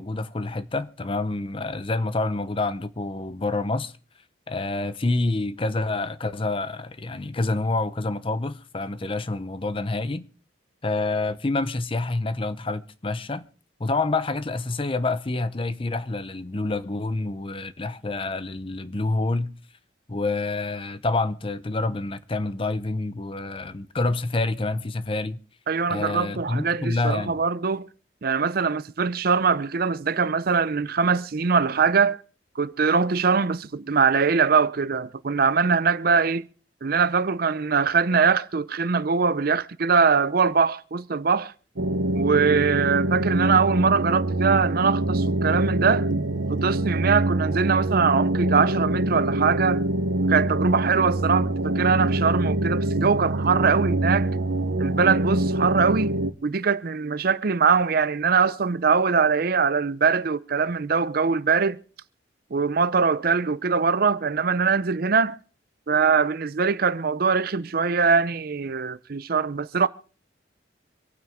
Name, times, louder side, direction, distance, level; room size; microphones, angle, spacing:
voice 1, 0.0-3.9 4.5-10.3 10.8-13.4 13.8-19.5 20.1-25.4 25.9-27.4, left 2 dB, 30° left, 0.7 m, -27 dB
voice 2, 25.7-27.9 28.2-32.2 32.6-36.5 36.8-41.5 42.1-46.1 46.5-49.8 50.3-54.3 54.8-56.1 56.4-61.8 62.5-65.4 65.9-69.9, right 5 dB, 50° right, 0.6 m, -22 dB
sound 1, 41.8-56.3, right 1 dB, 90° right, 1.0 m, -24 dB
26.0 x 9.3 x 3.6 m
head